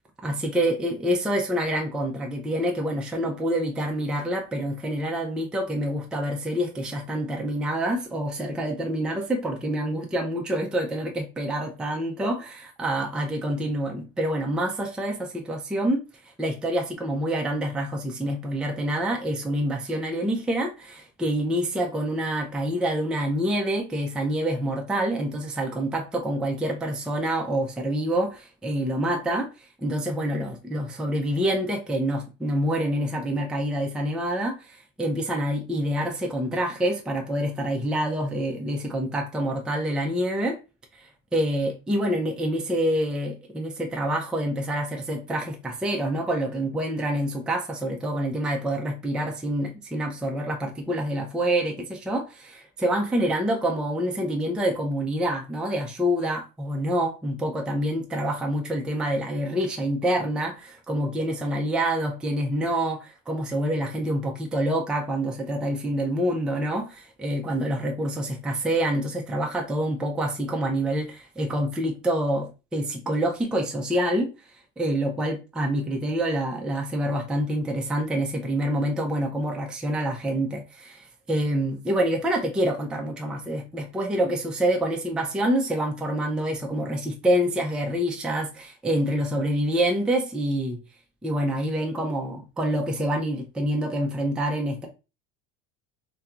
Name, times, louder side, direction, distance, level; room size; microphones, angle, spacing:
voice 1, 0.2-16.0 16.4-40.6 41.0-74.3 74.8-90.8 91.2-94.9, right 1 dB, ahead, 0.4 m, -27 dB
2.6 x 2.2 x 2.4 m
supercardioid pair, 85°, 40 cm